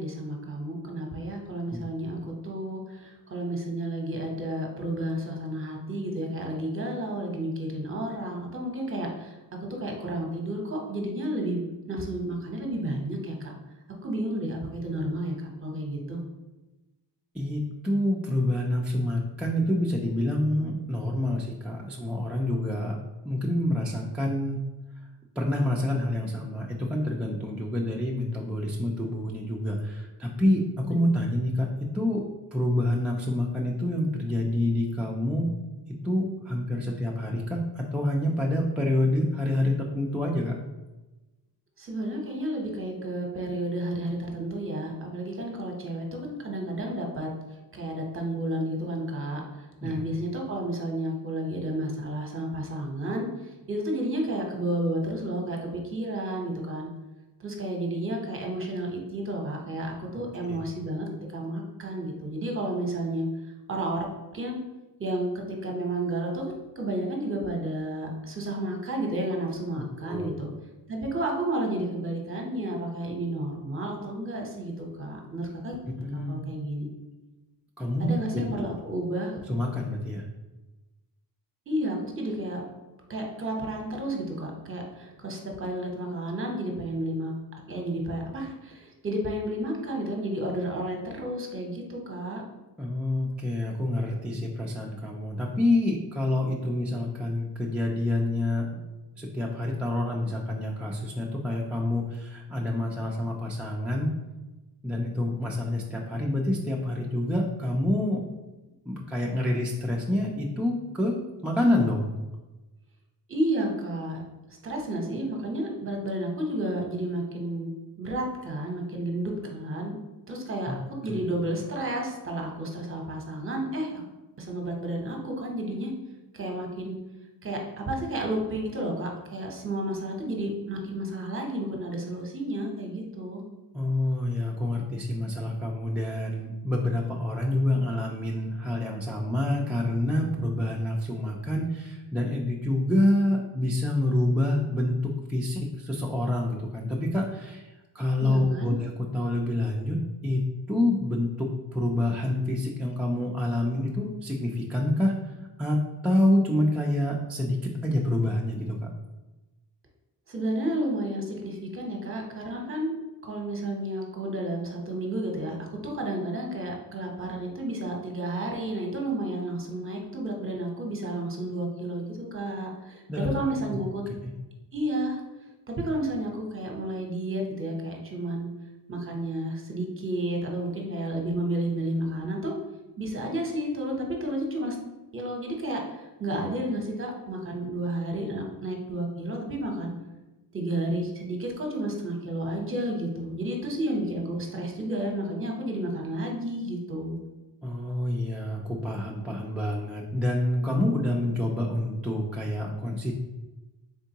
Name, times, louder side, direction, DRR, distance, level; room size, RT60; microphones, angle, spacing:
voice 1, 0.0-2.2 2.4-11.6 11.9-13.5 14.0-16.2 41.8-47.3 47.7-56.9 57.4-63.2 63.7-64.6 65.0-70.5 70.9-75.8 76.1-76.9 78.0-79.4 81.7-82.6 83.1-87.3 87.7-92.4 113.3-114.2 114.6-117.7 118.0-120.0 120.3-120.7 121.0-123.9 124.4-125.9 126.3-127.0 127.4-133.4 148.2-148.7 160.3-162.9 163.2-174.0 174.7-175.2 175.7-178.5 178.9-182.5 183.0-184.8 185.1-189.9 190.5-197.2, right 1 dB, 30° right, 1 dB, 0.8 m, -31 dB
voice 2, 17.3-23.0 23.2-24.6 25.4-31.7 31.9-32.3 32.5-35.5 36.0-40.6 49.8-50.0 60.5-60.6 70.1-70.3 76.0-76.4 77.8-78.4 79.5-80.2 92.8-98.7 99.2-104.1 104.8-108.2 108.9-112.0 120.7-120.8 121.1-121.2 133.7-150.4 150.7-155.1 155.6-158.8 173.1-173.3 174.2-174.3 197.6-203.1, left 1 dB, 5° right, -3 dB, 0.3 m, -27 dB
3.8 x 3.4 x 2.8 m, 1.1 s
cardioid pair, 115°, 43 cm